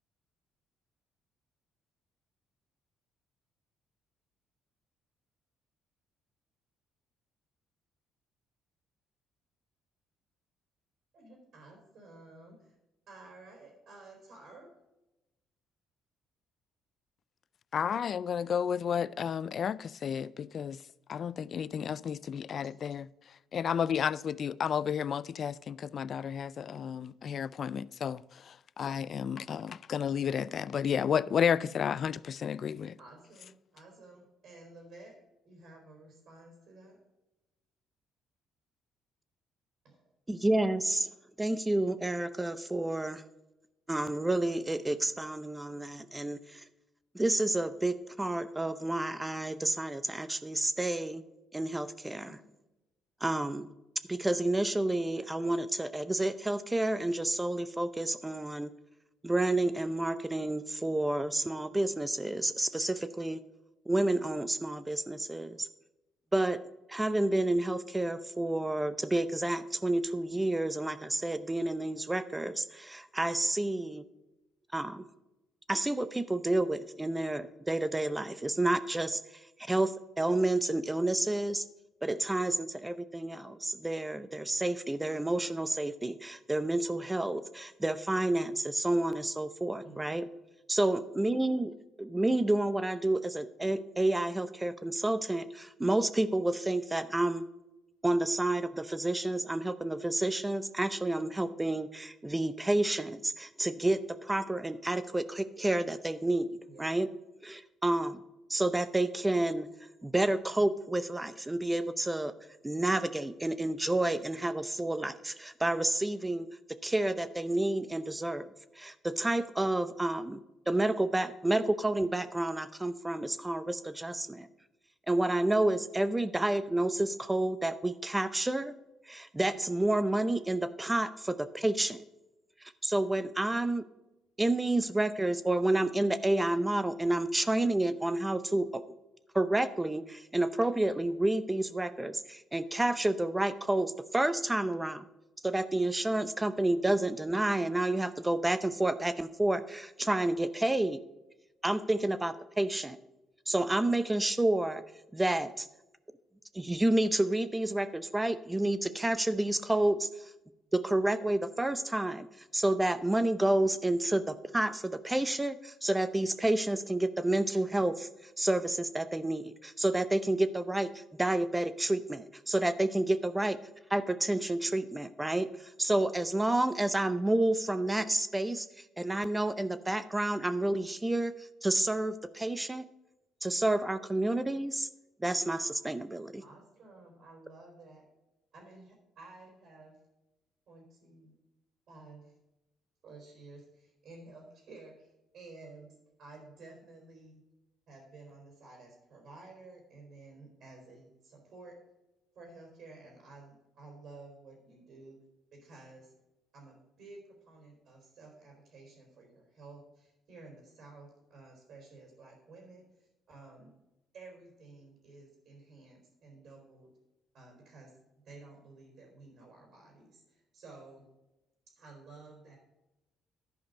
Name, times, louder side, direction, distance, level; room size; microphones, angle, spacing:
voice 1, 11.1-12.8 13.1-14.7 21.8-21.9 33.0-35.1 35.4-37.0 39.8-40.1 52.2-52.6 89.8-90.2 106.7-107.0 186.4-188.1 188.5-190.0 190.7-191.4 191.9-192.4 193.0-197.4 197.9-201.8 202.3-205.2 205.5-206.1 206.5-213.7 214.1-216.9 217.3-218.0 218.2-221.1 221.8-222.6, right 3 dB, 65° right, 3.8 m, -53 dB
voice 2, 17.7-20.8 21.1-23.1 23.5-28.2 28.5-33.0, left 7 dB, 55° left, 0.3 m, -32 dB
voice 3, 40.3-41.1 41.4-43.2 43.9-46.6 47.1-51.2 51.5-52.4 53.2-53.7 54.1-58.7 59.2-63.4 63.9-65.7 66.3-66.6 66.9-74.0 74.7-75.0 75.7-79.2 79.6-81.6 82.0-90.3 90.7-97.4 98.0-106.5 106.8-107.1 107.4-108.2 108.5-109.7 110.0-112.3 112.6-116.5 116.8-120.4 120.7-124.5 125.1-128.7 129.1-132.0 132.6-133.8 134.4-138.8 139.3-145.1 145.4-151.0 151.6-153.0 153.5-154.8 155.1-155.7 156.5-160.3 160.7-162.3 162.5-168.1 168.4-173.6 173.9-182.8 183.4-184.9 185.2-186.4, right 1 dB, 15° right, 0.7 m, -30 dB
11.5 x 5.2 x 5.2 m
supercardioid pair, 80°, 0 cm